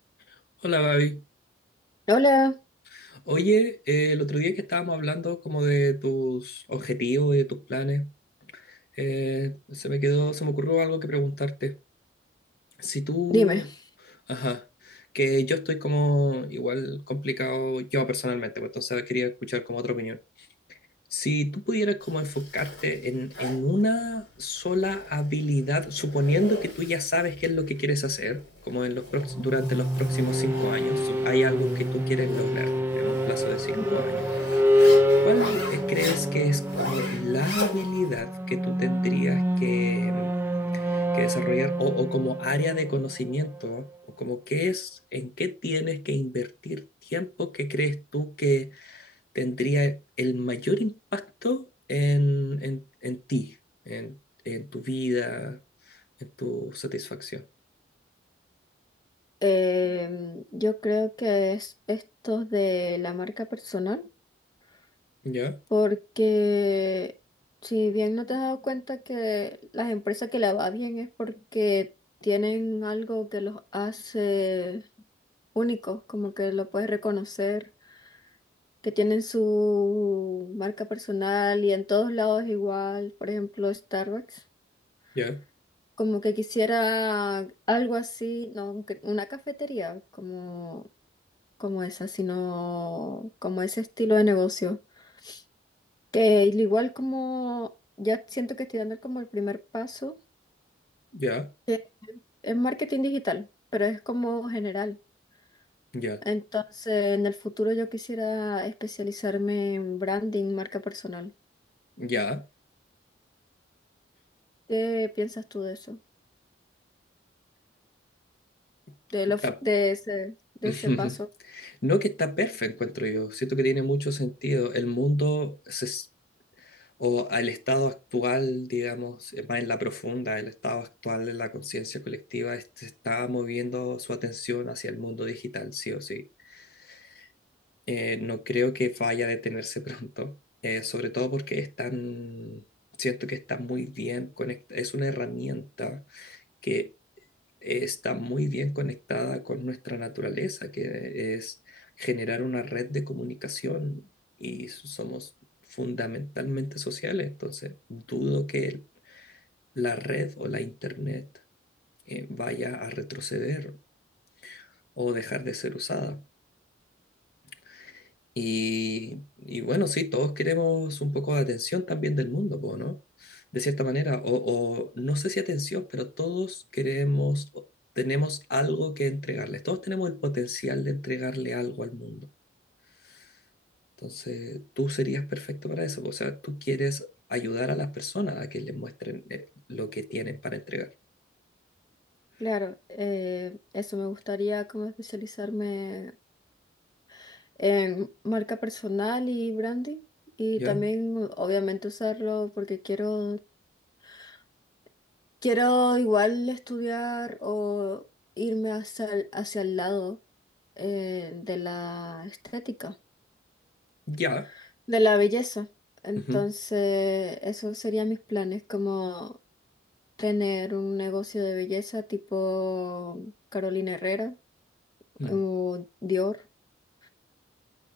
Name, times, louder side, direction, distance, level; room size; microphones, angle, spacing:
voice 1, 0.6-1.2 3.0-8.1 8.5-11.7 12.8-13.6 14.3-20.2 21.1-34.3 34.7-40.3 40.7-43.9 44.2-53.5 53.9-54.1 54.4-55.6 56.4-57.4 65.2-65.6 85.1-85.4 101.1-101.5 105.9-106.2 112.0-112.4 119.4-119.5 120.6-121.2 121.5-126.1 127.0-136.2 136.5-137.3 137.9-140.3 140.6-142.6 143.0-146.9 147.6-154.0 154.4-155.3 155.7-158.8 159.1-159.3 159.8-161.3 162.1-163.8 164.4-164.6 165.0-166.2 167.7-168.0 168.4-177.6 178.0-182.3 184.0-190.9 200.6-200.8 214.1-214.5 216.2-216.4 225.2-225.4, left 1 dB, 55° left, 0.9 m, -29 dB
voice 2, 2.1-2.6 13.3-13.6 33.7-34.1 59.4-64.1 65.7-67.1 67.6-71.9 72.2-74.9 75.6-78.1 78.8-84.4 86.0-90.8 91.6-95.4 96.1-97.7 98.0-100.2 101.7-101.8 102.1-103.5 103.7-105.0 106.2-111.3 114.7-116.0 119.1-120.3 120.6-121.1 192.4-196.1 197.1-200.0 200.4-203.4 204.0-204.4 205.4-208.0 208.4-210.2 210.8-212.9 214.9-215.7 216.0-219.3 220.2-224.4 225.2-226.4 227.0-227.1, left 2 dB, 20° left, 0.7 m, -28 dB
Zipper (clothing), 22.0-38.2, left 2 dB, 80° left, 4.0 m, -38 dB
sound 1, 29.2-43.8, equal, 10° right, 0.4 m, -26 dB
8.3 x 6.1 x 3.6 m
head